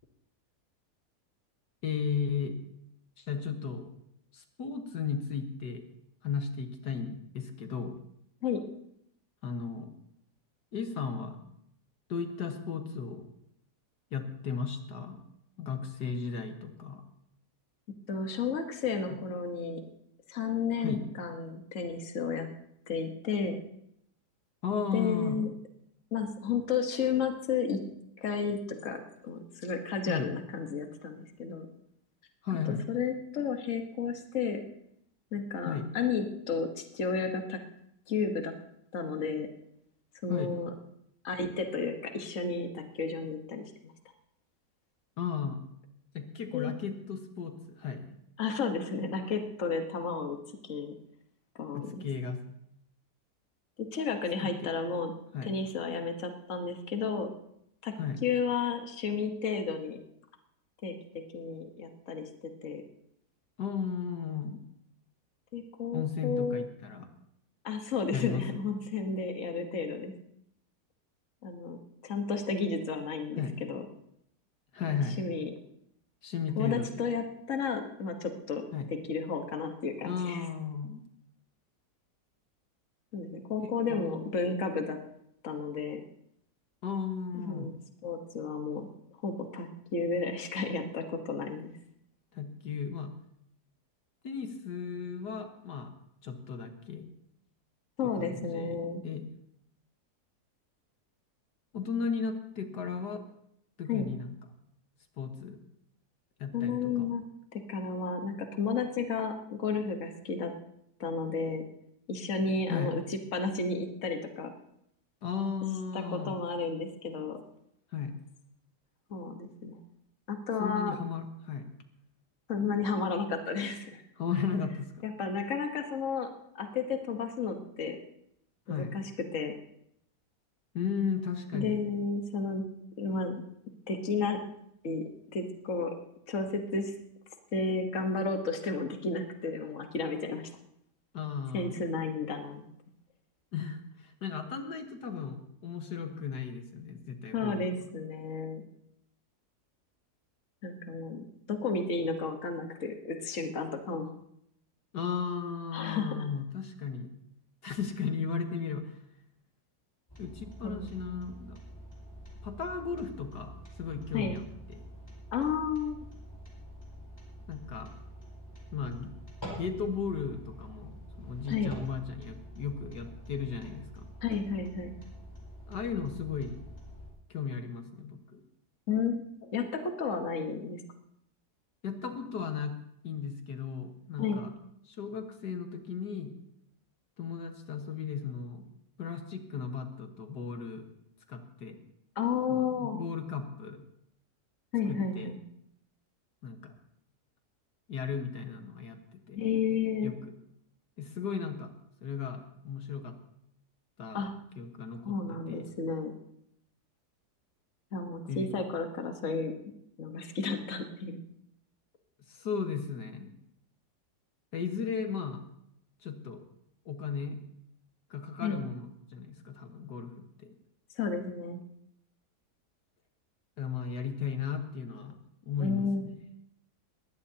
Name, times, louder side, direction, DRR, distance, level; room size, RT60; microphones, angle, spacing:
voice 1, 1.8-2.6 3.2-3.9 4.3-5.8 6.2-8.0 9.4-9.9 10.7-11.4 12.1-13.3 14.1-15.2 15.6-17.0 19.1-19.2 20.8-21.0 24.6-25.4 30.1-30.3 32.4-32.8 35.6-35.9 40.3-40.5 45.2-45.6 46.1-48.2 51.7-52.4 54.4-54.7 55.3-55.5 58.0-58.2 63.6-64.6 65.9-67.1 68.1-68.6 73.4-73.6 74.7-75.2 76.2-77.1 78.7-78.9 80.0-81.0 83.9-84.1 86.8-87.7 92.3-93.1 94.2-95.9 96.2-97.1 98.0-99.3 101.7-103.2 103.8-104.4 105.2-105.6 106.4-107.1 112.7-112.9 115.2-116.4 117.9-118.1 120.6-121.7 124.2-125.0 128.7-129.0 130.7-131.8 141.1-141.7 143.5-147.8 154.9-157.1 157.6-159.0 160.2-161.6 162.4-163.5 163.8-164.4 164.7-164.8 167.5-167.9 168.7-169.1 169.6-174.1 175.7-176.6 177.3-178.4 181.8-182.8 183.0-184.5 184.9-186.3 187.2-188.7 189.0-190.9 191.3-191.8 192.5-193.8 194.9-195.3 196.4-196.7 197.9-199.4 200.0-200.3 201.0-201.7 202.0-203.1 204.0-204.3 204.6-205.1 205.5-205.7 208.3-208.5 212.3-213.3 214.5-215.4 216.0-216.4 216.9-217.4 218.1-220.5 223.6-226.1, left 6 dB, 90° left, 5 dB, 2.0 m, -35 dB
voice 2, 18.1-19.8 20.3-22.5 22.9-23.6 24.9-25.5 26.1-27.8 28.2-31.7 32.9-34.6 35.3-37.6 38.1-38.5 38.9-39.5 40.2-40.7 41.2-43.9 46.5-46.8 48.4-50.4 50.6-51.0 51.6-52.0 53.8-55.1 55.4-57.3 57.8-57.9 58.2-60.0 60.8-60.9 61.3-62.3 62.6-62.8 65.5-66.7 67.6-70.1 71.4-73.8 74.9-75.5 76.6-78.7 79.1-80.4 83.1-85.0 85.4-86.0 87.3-87.7 88.0-88.9 89.2-91.7 98.0-99.0 103.9-104.1 106.5-107.2 107.5-110.5 111.0-111.7 112.1-114.5 115.9-117.4 119.1-119.8 120.3-120.9 122.5-124.0 125.0-126.3 126.5-128.0 128.7-129.0 129.3-129.5 131.5-132.6 133.0-133.4 133.9-134.4 134.8-135.0 135.3-135.9 136.3-136.9 137.5-140.4 141.5-142.6 147.3-148.6 150.6-154.1 155.7-156.3 160.6-161.0 164.1-164.4 165.3-166.0 171.5-171.7 174.2-174.9 178.9-179.2 179.5-180.8 184.2-184.5 192.1-193.0 194.7-195.4 199.4-200.1 204.1-204.3 205.0-206.1 207.9-209.5 210.0-211.2 218.4-218.6 221.0-221.6 225.6-226.1, left 5 dB, 50° left, 5 dB, 1.6 m, -32 dB
sound 1, 160.1-177.1, equal, 15° left, 5.0 m, -47 dB
21.0 x 16.0 x 2.8 m, 0.73 s
omnidirectional pair, 1.8 m